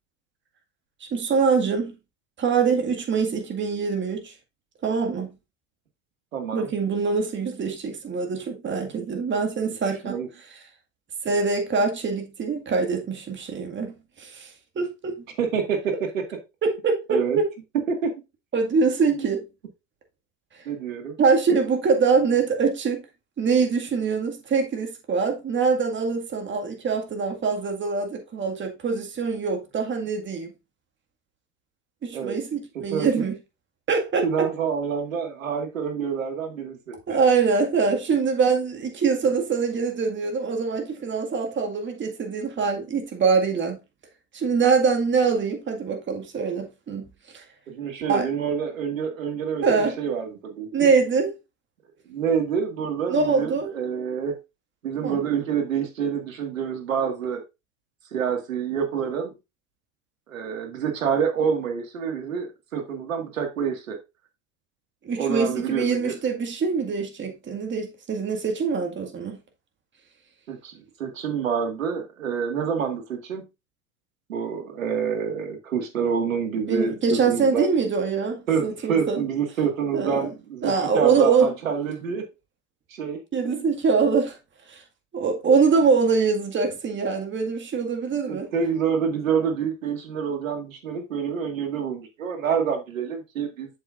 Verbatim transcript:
Şimdi Sonancığım, tarih üç Mayıs iki bin yirmi üç. Tamam mı? Tamam. Bakayım bununla nasıl yüzleşeceksin, bu arada çok merak ediyorum. Ben seni Serkan Hangi- S R K Çelik diye kaydetmişim şeyimi. Evet. O diyorsun ki Ne diyorum? her şey bu kadar net açık. Neyi düşünüyorsunuz? Tek risk var. Nereden alırsan al, iki haftadan fazla zararda kalacak pozisyon yok. Daha ne diyeyim? üç Evet. Mayıs iki bin yirmi. Finansal anlamda harika öngörülerden birisi. Aynen. Ha. Şimdi ben iki yıl sonra sana geri dönüyorum. O zamanki finansal tablomu getirdiğin hal itibariyle. Şimdi nereden ne alayım? Hadi bakalım söyle. Hı. Şimdi şöyle, Ay. benim orada öngö öngöremediğim Ha. bir şey vardı tabii ki. Neydi? Neydi? Burada Ne bizim, oldu? eee, bizim Hı. burada ülkede değişeceğini düşündüğümüz bazı siyasi yapıların eee, bize çare olmayışı ve bizi sırtımızdan bıçaklayışı. üç O Mayıs zaman da iki bin biliyorsun yirmi ki üçte bir şey mi değişecekti? Ne değişti? Ne seçim vardı o zaman? seç seçim vardı. Eee, ne zamandı seçim? Bu eee Kılıçdaroğlu'nun bizi Benim, geçen sene değil sırtımızdan miydi o ya? sırt sırt Sırtımızdan. bizi Ha. sırtımızdan Ha, onu Zülfikar'dan o hançerlediği şey. geri zekalı. O, onu da mı ona yazacaksın yani? Böyle bir şey olabilir mi? Tabii biz orada biz orada büyük değişimler olacağını düşünerek böyle bir öngörüde bulmuştuk ama nereden bilelim ki biz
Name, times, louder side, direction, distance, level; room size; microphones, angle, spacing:
voice 1, 1.1-2.0 2.4-4.3 4.8-5.3 6.5-10.2 11.2-15.2 16.6-17.5 18.5-19.5 21.2-23.0 23.4-30.5 32.0-33.3 33.9-34.5 37.1-43.8 44.3-47.1 47.3-47.4 48.1-48.3 49.6-50.0 50.7-51.3 53.1-53.7 55.0-55.2 65.0-69.4 76.7-79.2 79.9-80.3 80.6-81.5 83.3-84.4 84.7-84.8 85.1-88.5, right 5 dB, 30° right, 2.1 m, -24 dB
voice 2, 6.3-6.7 9.6-9.7 10.0-10.3 15.4-16.2 17.1-17.4 17.9-18.1 19.1-19.3 20.7-21.2 32.1-32.4 32.7-33.1 34.2-37.2 47.7-50.9 52.1-54.4 54.8-57.4 58.1-59.3 60.3-64.0 65.2-66.2 70.5-73.4 74.3-77.7 78.5-82.2 82.9-83.2 88.3-93.7, right 7 dB, 85° right, 2.1 m, -27 dB
7.8 x 7.0 x 2.6 m
hypercardioid pair, 95°, 39 cm